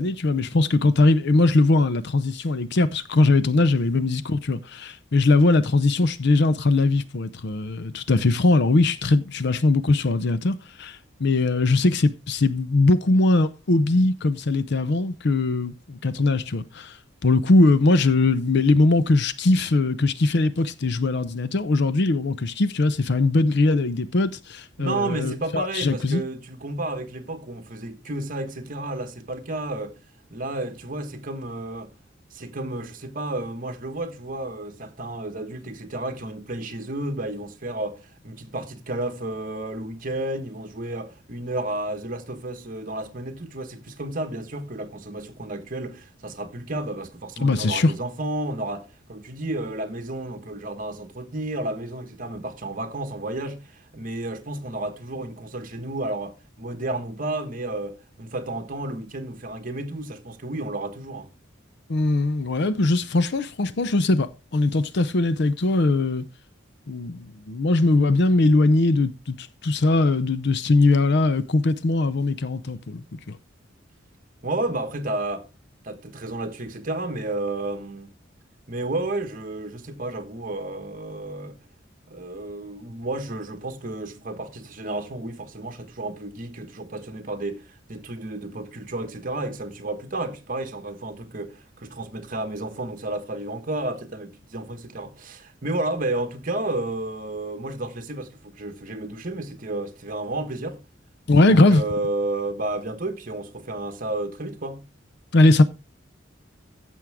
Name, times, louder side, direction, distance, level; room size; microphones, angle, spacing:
voice 1, 0.0-17.0 17.2-26.2 47.4-47.9 61.9-66.2 66.9-73.4 101.3-101.8 105.3-105.6, left 2 dB, 60° left, 0.6 m, -20 dB
voice 2, 24.8-30.0 30.3-31.9 32.3-53.7 53.9-61.3 74.4-75.4 75.8-78.1 78.7-81.6 82.1-87.6 87.9-100.8 101.4-104.9, right 2 dB, 45° right, 1.4 m, -31 dB
15.0 x 6.3 x 3.5 m
head